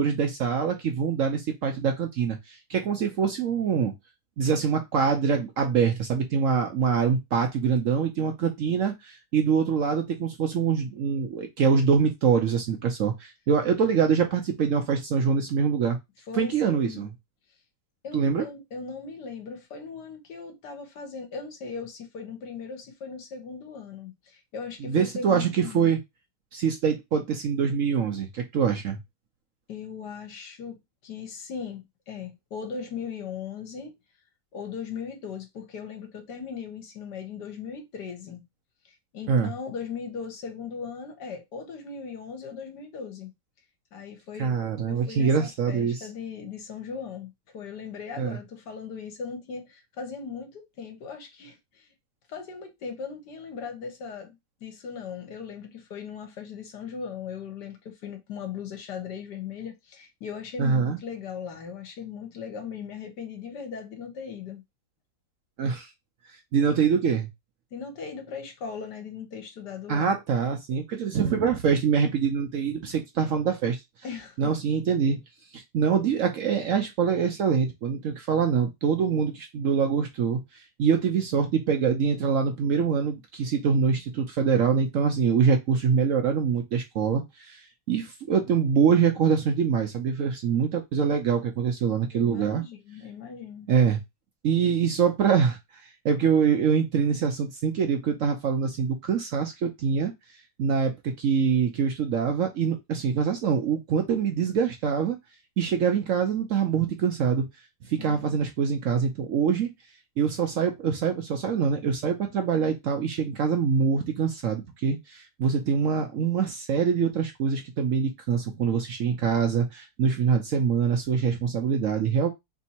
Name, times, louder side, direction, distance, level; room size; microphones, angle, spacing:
voice 1, 0.0-3.9 4.4-16.0 16.3-17.1 18.1-18.4 24.8-26.0 26.5-29.0 39.3-39.5 44.4-46.1 48.2-48.4 60.6-61.0 65.6-65.9 66.5-67.3 69.9-73.8 74.4-75.2 75.5-87.6 87.9-92.6 93.7-94.0 94.4-95.6 96.0-100.1 100.6-105.2 105.6-107.5 107.9-109.7 110.2-122.3, right 6 dB, 65° right, 0.8 m, -24 dB
voice 2, 16.3-17.1 18.0-25.9 29.7-30.8 31.0-34.0 34.5-38.4 39.1-43.3 43.9-44.5 44.9-51.9 52.3-54.4 54.6-64.6 67.7-70.1 74.0-74.5 92.1-93.7 108.0-108.2, left 6 dB, 75° left, 1.7 m, -38 dB
3.5 x 2.7 x 4.2 m
omnidirectional pair, 1.8 m